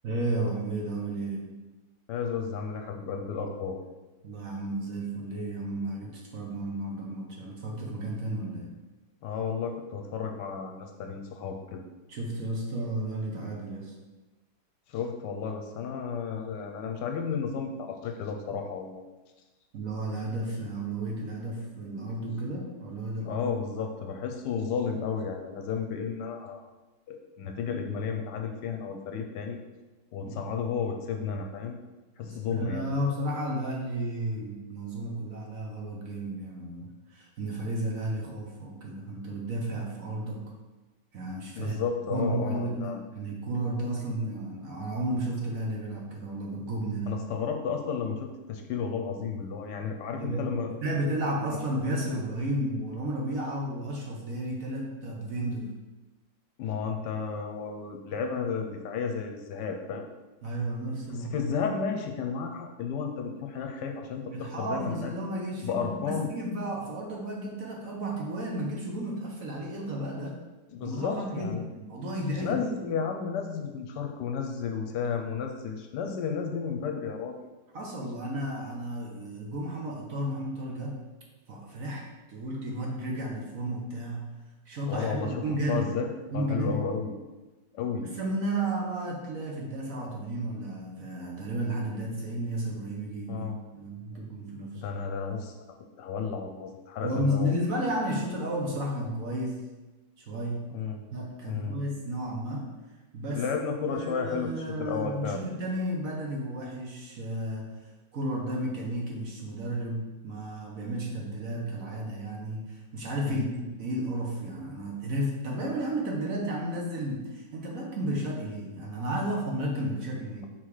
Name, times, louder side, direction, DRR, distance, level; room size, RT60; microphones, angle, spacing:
voice 1, 0.0-1.5 4.2-8.7 12.1-13.9 19.7-23.5 30.2-30.5 32.2-40.4 41.1-41.8 42.1-47.2 50.1-55.7 60.4-61.5 64.3-70.4 70.8-72.6 77.7-81.0 81.5-84.3 84.7-85.9 86.3-86.8 88.0-94.8 97.0-99.6 100.2-100.7 101.1-102.7 103.1-103.4 103.9-120.5, right 1 dB, 55° right, -1 dB, 1.3 m, -33 dB
voice 2, 2.1-3.8 9.2-11.8 14.9-19.0 23.3-26.6 27.1-29.6 30.1-31.8 32.2-32.9 41.5-43.0 47.1-50.7 56.6-60.1 61.1-65.1 65.6-66.3 70.7-71.6 72.4-77.4 84.9-87.1 87.7-88.1 93.3-93.6 94.7-95.5 96.0-97.5 100.7-101.0 101.4-101.8 103.3-104.5 104.8-105.4 113.2-113.5, left 6 dB, 70° left, 4 dB, 1.2 m, -32 dB
6.0 x 4.1 x 4.8 m, 1.2 s
omnidirectional pair, 2.0 m